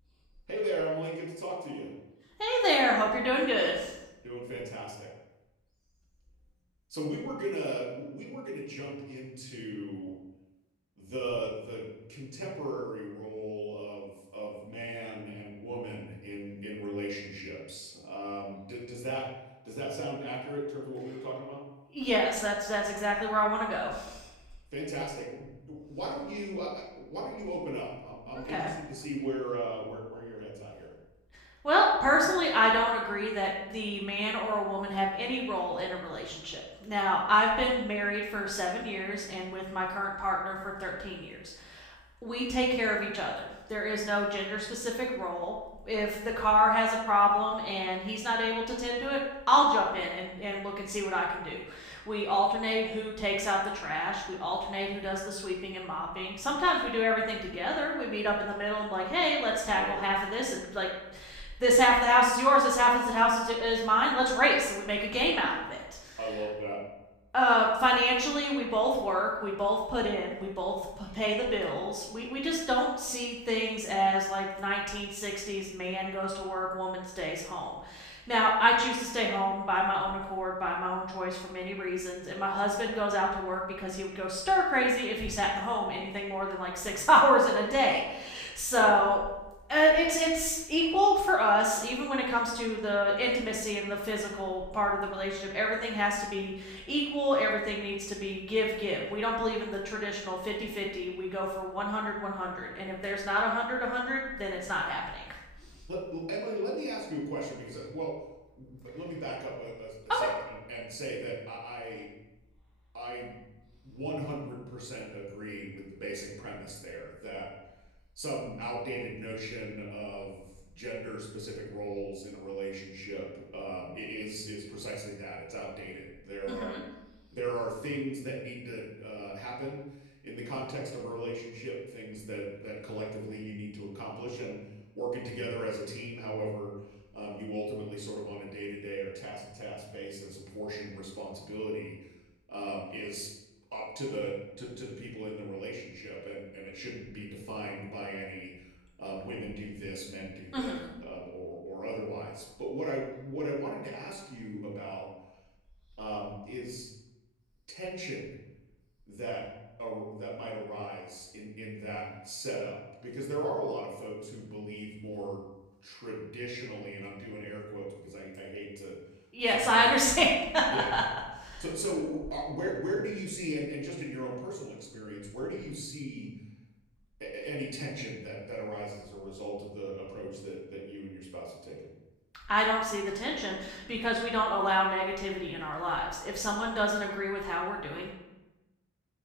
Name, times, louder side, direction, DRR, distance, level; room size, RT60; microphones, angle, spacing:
voice 1, 0.5-1.9 4.2-5.1 6.9-10.1 11.0-11.8 12.1-19.3 19.6-21.6 24.7-30.9 59.7-60.0 66.2-66.8 88.8-88.9 105.9-108.1 108.5-112.1 112.9-113.3 113.8-117.5 118.2-120.4 120.8-126.8 127.3-134.6 134.9-142.0 142.5-143.3 143.7-148.5 149.0-155.1 156.0-156.9 157.7-158.3 159.1-159.4 159.8-165.4 165.8-169.0 169.5-169.8 170.7-170.9 171.6-176.3 177.2-181.9, right 1 dB, 65° right, -3 dB, 0.8 m, -38 dB
voice 2, 2.4-3.9 21.9-24.3 28.4-28.7 31.6-41.9 42.2-45.5 45.8-49.2 49.5-60.9 61.1-66.2 67.3-89.2 89.7-105.2 110.1-110.3 126.5-126.8 150.5-150.8 169.3-170.3 170.5-171.0 171.3-171.6 182.5-188.1, equal, ahead, -5 dB, 0.4 m, -29 dB
3.6 x 3.1 x 2.4 m, 0.97 s
head